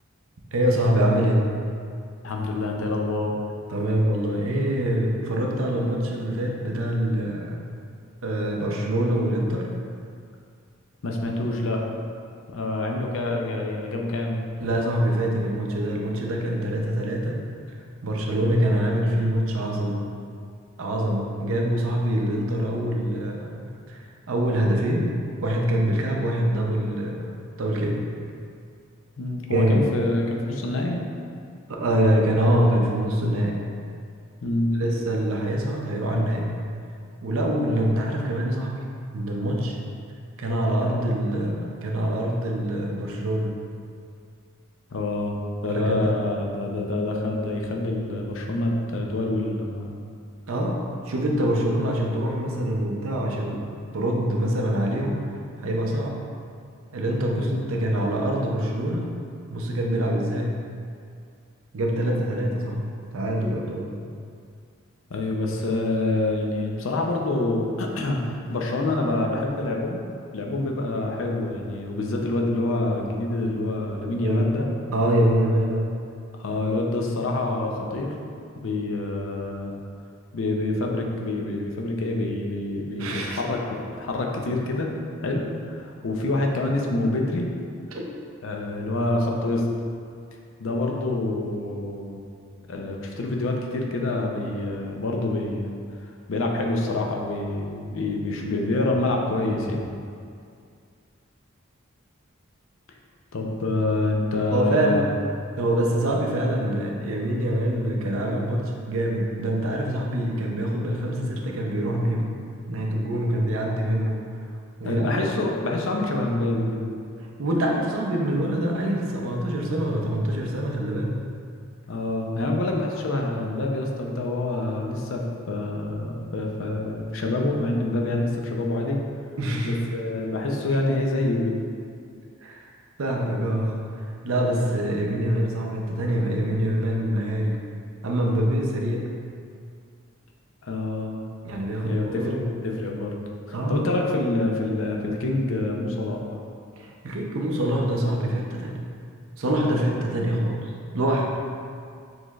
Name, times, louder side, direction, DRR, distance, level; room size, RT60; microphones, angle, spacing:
voice 1, 0.5-1.4 3.7-7.6 8.2-9.7 14.6-20.0 20.8-24.0 24.3-25.1 25.4-28.0 29.5-29.8 31.7-33.6 34.7-36.5 37.2-39.8 40.4-43.6 45.7-46.2 50.5-53.6 53.9-55.3 55.6-56.2 56.9-59.2 59.5-60.5 61.7-62.8 63.1-63.9 74.2-74.5 74.9-76.0 83.0-83.4 87.9-88.1 104.5-105.1 105.6-112.3 112.7-114.2 114.8-115.2 117.4-121.2 129.4-129.8 132.4-132.7 133.0-137.6 138.0-139.0 141.4-142.5 143.5-143.9 146.8-148.8 149.4-151.3, right 1 dB, 80° right, 0 dB, 0.6 m, -25 dB
voice 2, 2.2-3.4 11.0-11.8 12.5-14.4 29.2-31.0 34.4-34.8 44.9-45.4 45.6-50.0 57.4-57.5 65.1-70.0 70.3-74.7 76.3-78.2 78.6-79.8 80.3-84.9 85.2-87.5 88.4-89.7 90.6-92.2 92.7-99.9 103.3-105.0 114.8-116.9 121.9-129.0 129.6-131.6 140.6-141.2 141.8-142.3 142.6-143.1 143.5-146.2, left 2 dB, 70° left, 1 dB, 0.5 m, -26 dB
6.3 x 3.1 x 2.4 m, 2.3 s
head